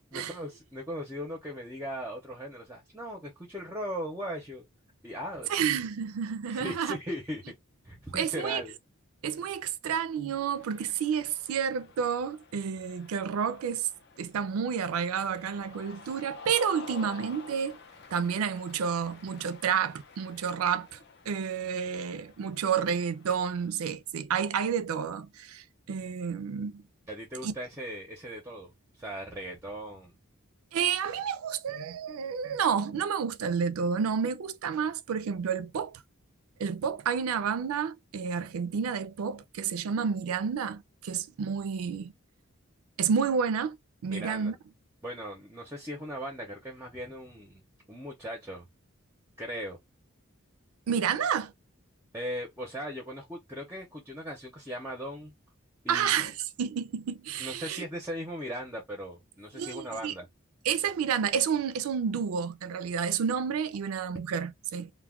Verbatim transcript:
No he conocido, no he conocido uno que me diga otro género. O sea, no, que escucho el rock, guacho. Y ah, sí, sí, Es muy, literal. ex- es muy extraño porque sí es cierto eh, que el rock es, está muy arraigado acá en la cultura, pero últimamente también hay mucho, mucho trap, mucho rap, eh, mucho reggaetón, sí, sí, hay, hay de todo. Eh, ¿A ti te y gusta ese, ese de todo? O sea, reggaetón. eh, a mí me gusta, no, no me gusta el de todo, no, me gusta más, por ejemplo, el pop. El pop, hay una banda eh, argentina de pop que se llama Miranda, que es muy, es muy buena, Miranda. Miranda. Bueno, no sé si es una banda, creo que es más bien un, un muchacho, creo. ¿Miranda? Eh, o sea, yo conozco, creo que escuché una canción que se llama Don Ah, y sí. no sé si es de ese mismo Miranda, pero no sé si es Sí, una sí. banda. Esa es Miranda, es un, es un dúo en realidad, es un hombre y una mujer, sí.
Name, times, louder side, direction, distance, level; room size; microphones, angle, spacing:
voice 1, 0.1-4.7 5.0-5.5 6.5-7.5 7.8-8.7 27.1-28.7 29.0-30.1 44.1-44.5 45.0-47.6 47.9-48.6 49.4-49.8 52.1-55.3 55.8-56.3 57.4-60.3, equal, 10° right, 0.6 m, -38 dB
voice 2, 5.5-7.0 8.1-8.6 9.2-13.9 14.2-17.8 18.1-21.0 21.3-26.8 27.4-27.5 30.7-36.0 36.6-42.1 43.0-43.8 44.0-44.6 50.9-51.5 55.9-56.3 56.6-57.8 59.5-60.1 60.7-64.9, right 7 dB, 85° right, 0.4 m, -30 dB
Cheering, 10.4-23.8, left 5 dB, 50° left, 0.5 m, -51 dB
2.3 x 2.1 x 3.4 m
head